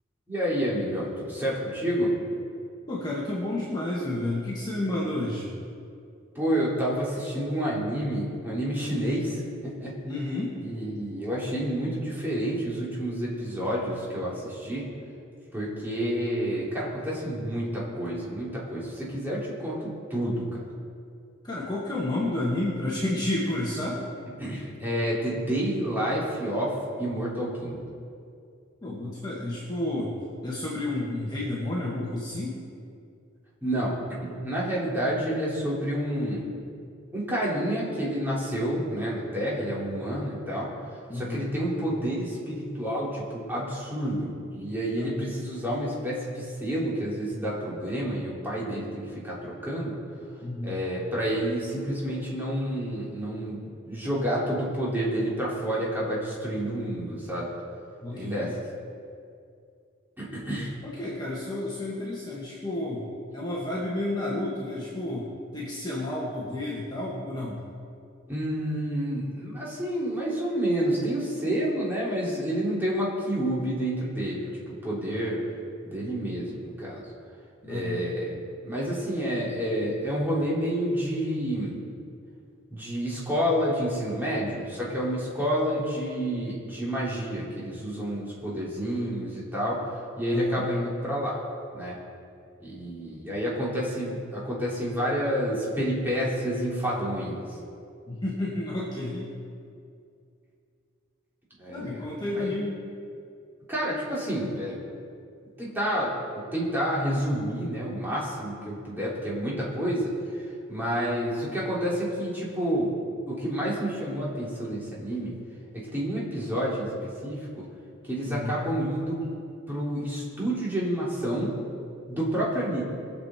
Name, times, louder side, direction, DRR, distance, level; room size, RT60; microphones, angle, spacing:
voice 1, 0.3-2.1 6.3-10.0 10.6-14.9 15.5-20.6 24.4-27.8 33.6-36.4 37.1-40.7 41.1-50.0 50.6-57.5 58.1-58.6 60.2-60.7 68.3-75.4 75.8-77.1 77.7-78.4 78.6-81.8 82.7-89.9 90.2-91.4 91.7-92.0 92.6-97.6 101.6-102.0 102.2-102.6 103.7-104.8 105.6-110.1 110.7-112.9 113.3-115.4 115.7-117.6 118.0-119.2 119.7-121.6 122.1-122.8, equal, 10° right, -7 dB, 3.4 m, -29 dB
voice 2, 2.9-5.5 10.0-10.6 21.4-24.0 28.8-30.1 30.4-32.6 41.1-41.5 45.0-45.2 50.4-50.8 58.0-58.5 60.6-63.0 63.3-65.3 65.5-67.6 77.6-78.0 90.3-90.7 98.1-99.3 101.7-102.7 118.3-118.6, left 1 dB, 20° left, -6 dB, 1.8 m, -31 dB
22.0 x 7.5 x 4.5 m, 2.4 s
head